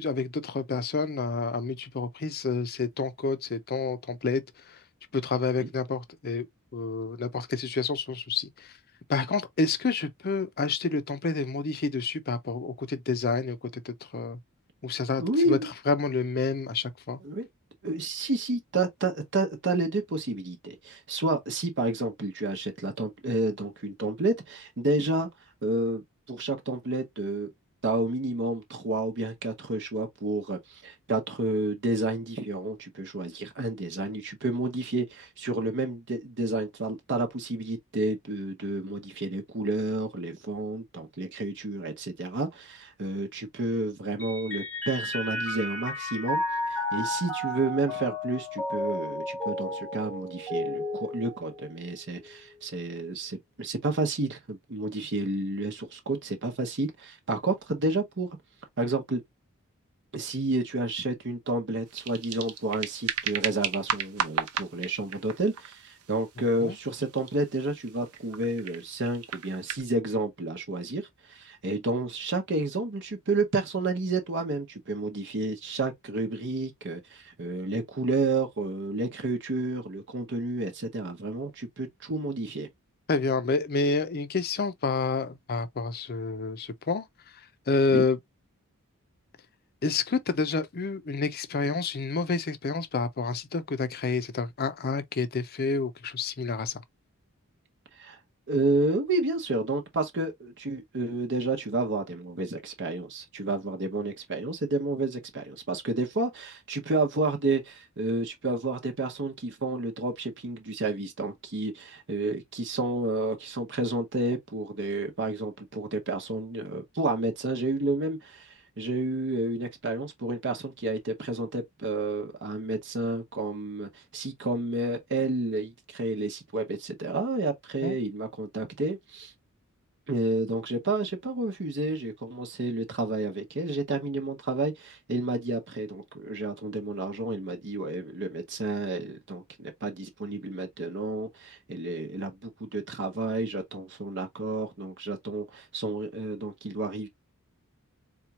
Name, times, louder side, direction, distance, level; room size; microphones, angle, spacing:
voice 1, 0.0-4.8 5.1-6.5 6.7-8.7 9.1-14.4 14.8-15.2 15.5-15.6 15.9-17.2 66.6-66.8 83.1-87.1 87.7-88.2 89.8-96.8 127.8-128.0, left 4 dB, 45° left, 0.5 m, -29 dB
voice 2, 15.2-15.7 17.2-17.5 17.8-25.3 25.6-27.5 27.8-46.4 46.7-58.3 58.8-59.2 60.1-82.7 87.9-88.0 98.0-98.2 98.5-129.3 130.1-147.1, right 2 dB, 55° right, 0.8 m, -30 dB
Mallet percussion, 44.2-51.9, left 1 dB, 5° left, 0.9 m, -33 dB
sound 1, 61.9-69.8, right 8 dB, 85° right, 0.8 m, -35 dB
4.3 x 2.4 x 2.8 m
head